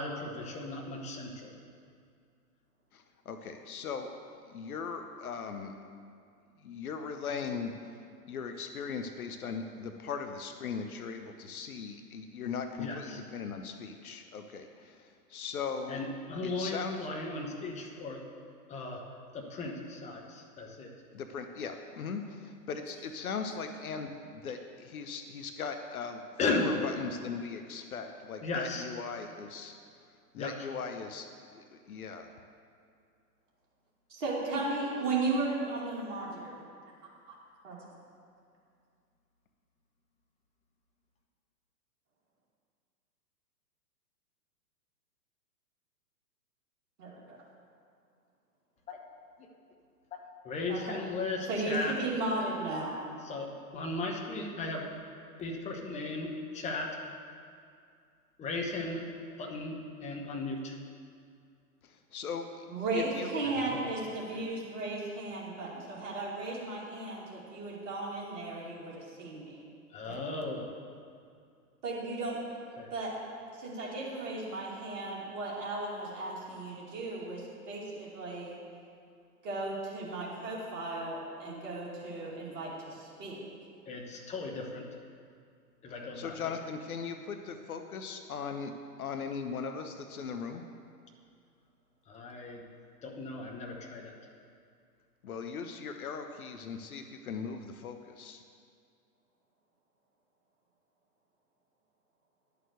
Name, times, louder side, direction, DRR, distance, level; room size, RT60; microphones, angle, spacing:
voice 1, 0.0-1.5 12.8-13.2 15.9-18.2 18.7-19.0 19.3-20.9 26.4-26.7 28.4-28.9 30.3-30.5 48.9-49.0 49.4-49.5 50.1-50.2 50.4-52.1 53.2-54.9 55.4-57.0 58.4-59.0 59.4-60.8 63.4-63.9 69.9-70.7 72.8-72.9 83.9-84.8 85.8-86.5 92.1-92.6 93.0-94.1, left 3 dB, 15° left, 1 dB, 1.0 m, -36 dB
voice 2, 2.9-4.1 4.5-5.7 6.6-16.0 16.4-17.0 21.1-26.2 26.5-29.8 30.3-31.3 31.5-32.3 61.8-62.6 62.9-63.3 86.1-90.6 95.2-98.4, left 5 dB, 60° left, 6 dB, 0.9 m, -39 dB
voice 3, 34.1-36.6 37.6-37.9 47.0-47.4 50.7-51.0 51.5-53.0 62.7-69.6 70.0-70.2 71.8-72.4 72.9-73.2 73.6-78.6 79.4-83.4, right 2 dB, 50° right, -5 dB, 2.6 m, -35 dB
10.5 x 6.8 x 6.7 m, 2.3 s
figure-of-eight pair, 120°, 49 cm